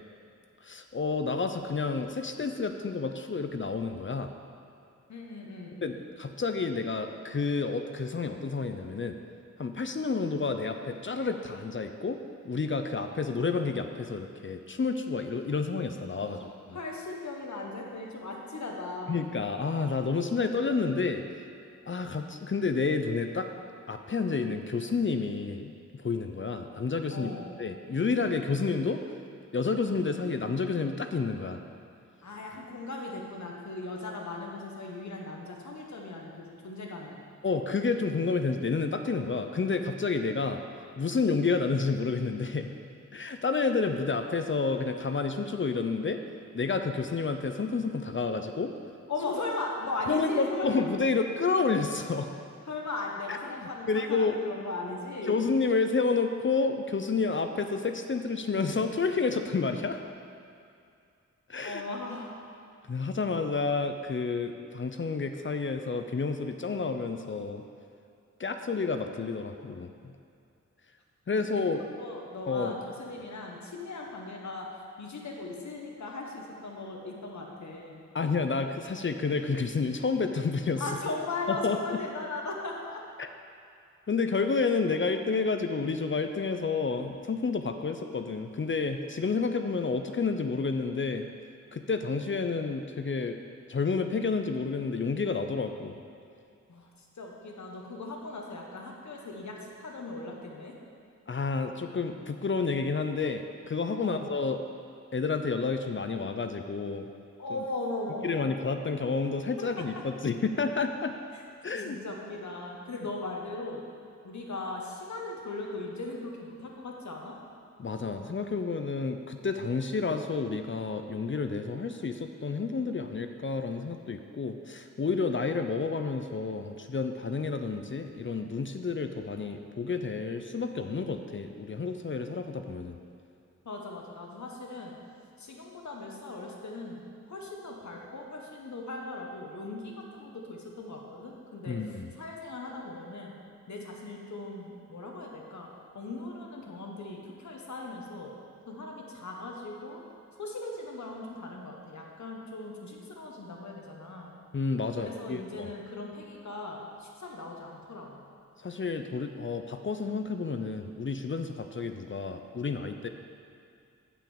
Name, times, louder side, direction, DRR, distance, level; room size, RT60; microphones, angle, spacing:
voice 1, 0.6-4.3 5.8-9.1 9.6-12.2 12.4-16.8 19.1-21.2 21.9-23.5 23.9-25.7 26.0-27.3 27.6-29.0 29.5-31.6 37.4-40.6 41.0-42.7 43.1-46.2 46.5-48.7 50.1-52.3 53.9-54.4 55.3-60.0 61.5-61.8 62.9-67.6 68.4-69.9 71.3-71.8 72.5-72.7 78.1-80.8 81.5-81.8 83.2-83.3 84.1-91.3 91.7-93.4 93.7-95.9 101.3-104.6 105.1-107.0 108.2-111.1 111.6-112.0 112.9-113.0 117.8-133.0 141.7-142.1 154.5-155.7 158.6-163.1, left 4 dB, 45° left, 7 dB, 0.6 m, -30 dB
voice 2, 5.1-5.8 16.2-19.2 27.1-27.4 32.2-37.2 49.1-50.9 52.7-55.5 61.6-62.4 71.4-78.0 80.8-83.0 96.7-96.9 97.2-100.8 104.0-104.2 107.4-108.4 109.8-109.9 111.3-111.4 111.8-113.9 114.2-117.4 133.6-134.9 135.4-143.3 143.7-145.7 145.9-148.3 148.7-150.0 150.4-154.4 155.0-158.2, left 2 dB, 75° left, 0 dB, 1.3 m, -38 dB
8.3 x 5.8 x 7.1 m, 2.4 s
wide cardioid pair, 65°, 29 cm